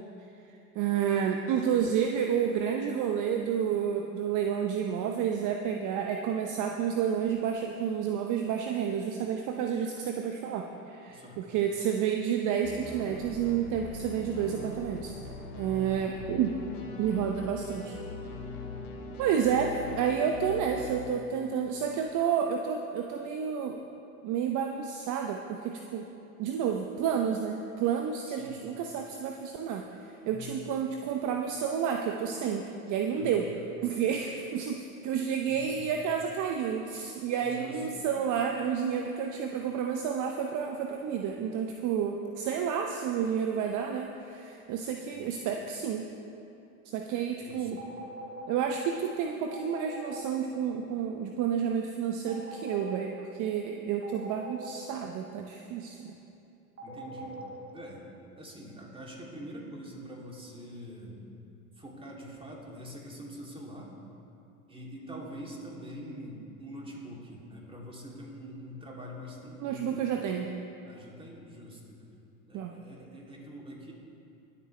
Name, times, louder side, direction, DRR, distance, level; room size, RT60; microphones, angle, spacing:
voice 1, 0.8-15.1 15.5-16.6 17.0-18.0 19.2-23.8 24.2-26.1 26.4-29.8 30.3-33.5 33.8-46.1 46.9-47.8 48.5-56.1 69.6-70.5 72.5-72.7, right 8 dB, 45° right, 4 dB, 0.8 m, -30 dB
voice 2, 11.1-11.4 28.2-28.6 30.2-30.6 33.1-33.4 35.5-35.9 37.4-38.1 45.1-45.3 47.4-47.9 56.8-57.4 57.7-61.2 61.8-63.9 64.7-70.0 70.9-72.1 72.5-73.9, equal, 10° right, -2 dB, 2.8 m, -45 dB
sound 1, 12.6-21.1, left 3 dB, 80° left, 1.6 m, -41 dB
sound 2, 47.8-48.5 49.5-50.3 52.3-53.0 54.0-54.8 56.8-57.5, right 2 dB, 80° right, 2.0 m, -43 dB
21.0 x 8.4 x 3.3 m, 2.8 s
hypercardioid pair, 75°, 44 cm